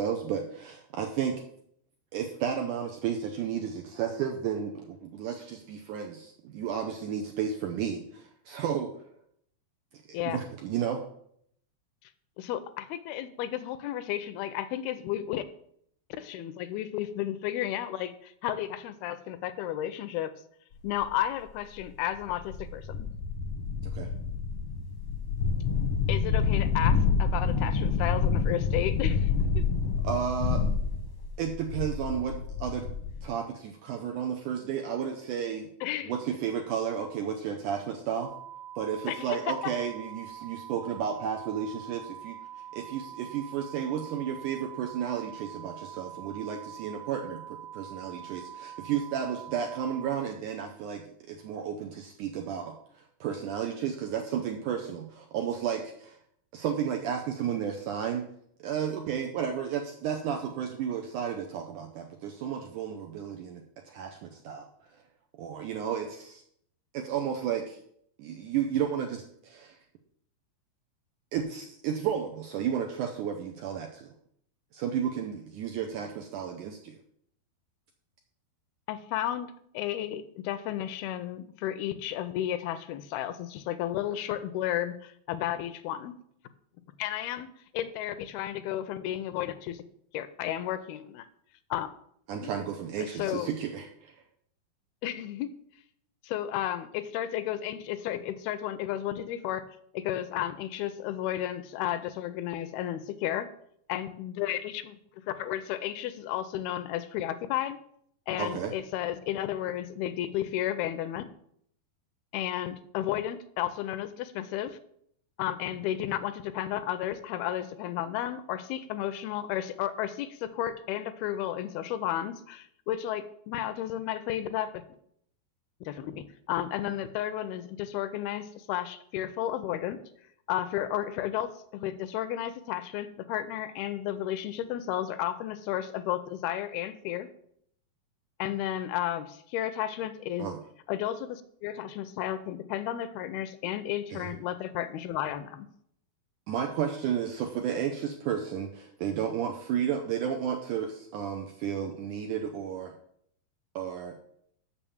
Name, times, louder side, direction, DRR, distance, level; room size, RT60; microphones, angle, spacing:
voice 1, 0.0-1.4 2.1-8.9 10.1-11.0 23.8-24.1 30.0-30.7 31.4-32.9 33.2-35.7 36.1-38.3 38.8-42.4 42.7-56.2 56.5-58.3 58.6-64.7 64.9-65.0 65.4-66.4 66.9-67.8 68.2-69.8 71.3-74.1 74.7-77.0 92.3-94.2 108.4-108.7 140.4-140.6 144.1-144.3 146.5-152.9 153.8-154.2, right 8 dB, 80° right, 3 dB, 1.9 m, -32 dB
voice 2, 12.4-15.4 16.1-20.3 20.8-23.1 26.1-29.6 35.8-36.1 39.1-39.4 78.9-86.2 87.0-89.8 90.1-91.3 91.7-91.9 92.4-92.5 93.0-93.5 95.0-95.5 96.2-99.6 99.9-103.5 103.9-105.0 105.3-107.8 108.3-111.3 112.3-114.8 115.4-124.8 125.9-130.0 130.5-137.3 138.4-140.5 140.9-145.7, left 12 dB, 80° left, 12 dB, 2.5 m, -33 dB
sound 1, 21.0-21.1 21.8-21.9 22.2-33.2, left 5 dB, 65° left, 1.6 m, -28 dB
sound 2, 38.2-50.1, right 10 dB, 60° right, 2.4 m, -44 dB
7.2 x 6.7 x 7.1 m, 0.68 s
omnidirectional pair, 4.5 m